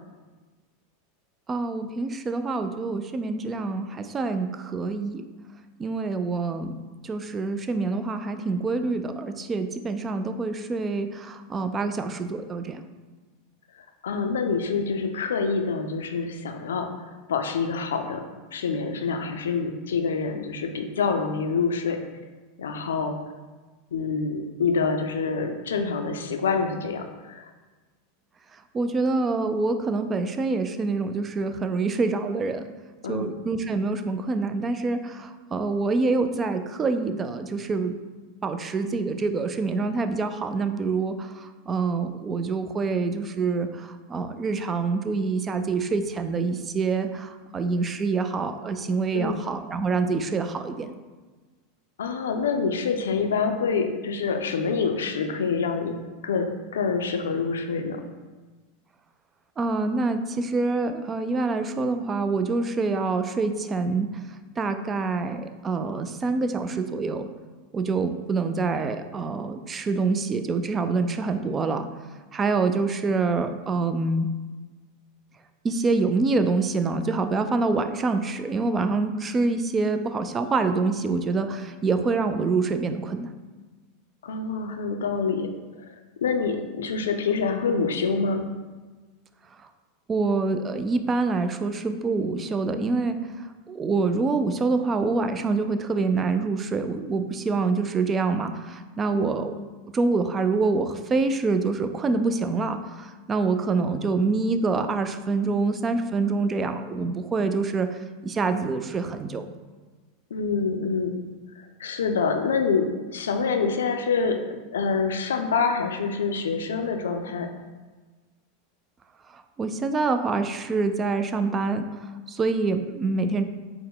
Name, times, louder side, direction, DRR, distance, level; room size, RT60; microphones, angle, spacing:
voice 1, 1.5-5.3 5.8-6.8 7.0-12.8 28.7-32.6 33.1-38.0 38.4-50.9 59.6-64.1 64.6-67.3 67.7-71.9 72.3-74.3 75.6-83.3 90.1-93.3 93.7-99.5 99.9-108.0 108.2-109.5 119.6-121.9 122.3-123.4, right 3 dB, 25° right, 9 dB, 0.3 m, -26 dB
voice 2, 14.0-16.9 17.3-18.3 18.5-22.0 22.6-23.1 23.9-27.5 33.0-33.3 49.1-49.3 52.0-56.0 56.2-56.5 56.7-58.0 84.2-85.5 85.8-85.9 86.2-88.5 99.1-99.4 110.3-111.1 111.8-117.5, left 5 dB, 85° left, 6 dB, 0.4 m, -26 dB
4.3 x 2.1 x 3.7 m, 1.3 s
hypercardioid pair, 100°, 0 cm